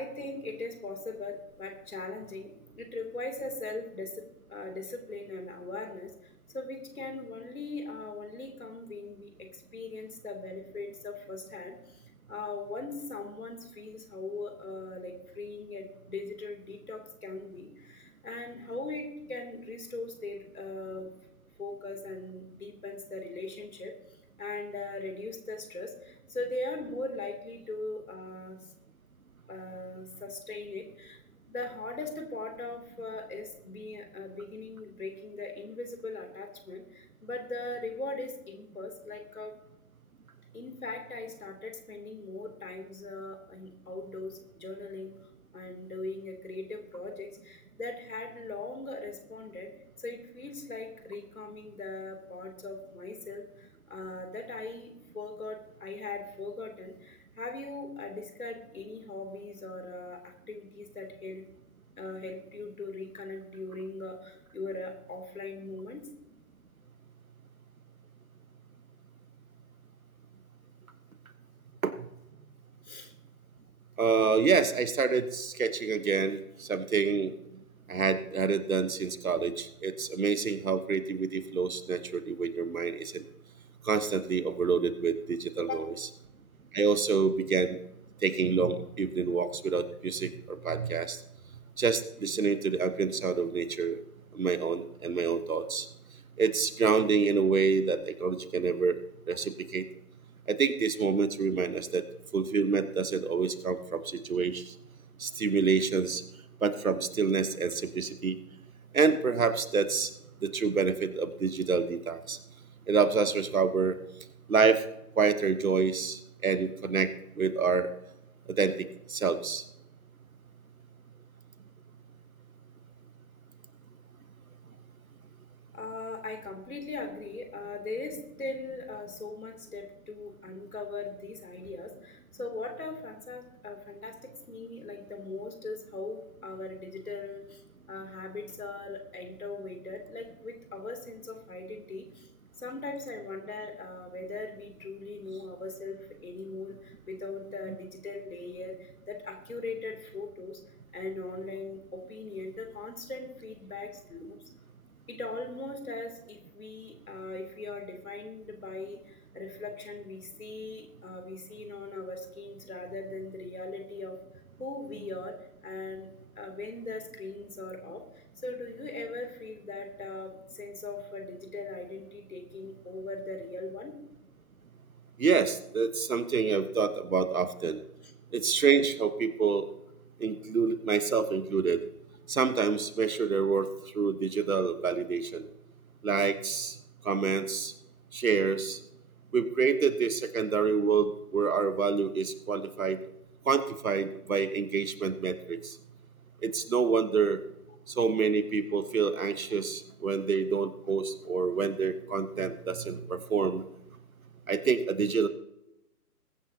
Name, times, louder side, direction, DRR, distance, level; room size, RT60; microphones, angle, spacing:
voice 1, 0.0-21.1 21.6-28.7 29.5-31.2 31.5-39.6 40.5-45.2 45.5-49.7 50.0-61.5 62.0-66.1 72.8-73.1 85.6-85.9 125.7-137.6 137.9-142.3 142.6-150.6 150.9-154.4 155.1-164.2 164.6-165.4 165.6-174.0 178.0-178.1, left 3 dB, 65° left, 5 dB, 3.0 m, -40 dB
voice 2, 74.0-77.3 77.9-83.2 83.9-85.9 86.7-87.8 88.2-91.2 91.8-94.0 94.3-95.9 96.4-99.0 99.3-99.8 100.5-102.0 102.3-104.7 105.2-106.2 106.6-108.4 108.9-110.1 110.4-112.4 112.9-114.0 114.5-114.8 115.2-117.1 117.4-117.9 118.6-118.7 119.1-119.6 175.2-177.8 178.3-179.7 180.2-181.8 182.3-183.7 183.9-185.4 186.0-186.8 187.0-187.7 188.1-188.8 189.3-193.0 193.5-195.7 196.4-197.4 198.0-203.6 204.5-205.3, right 5 dB, 60° right, 12 dB, 1.2 m, -27 dB
21.5 x 9.3 x 2.8 m, 0.86 s
figure-of-eight pair, 150°, 47 cm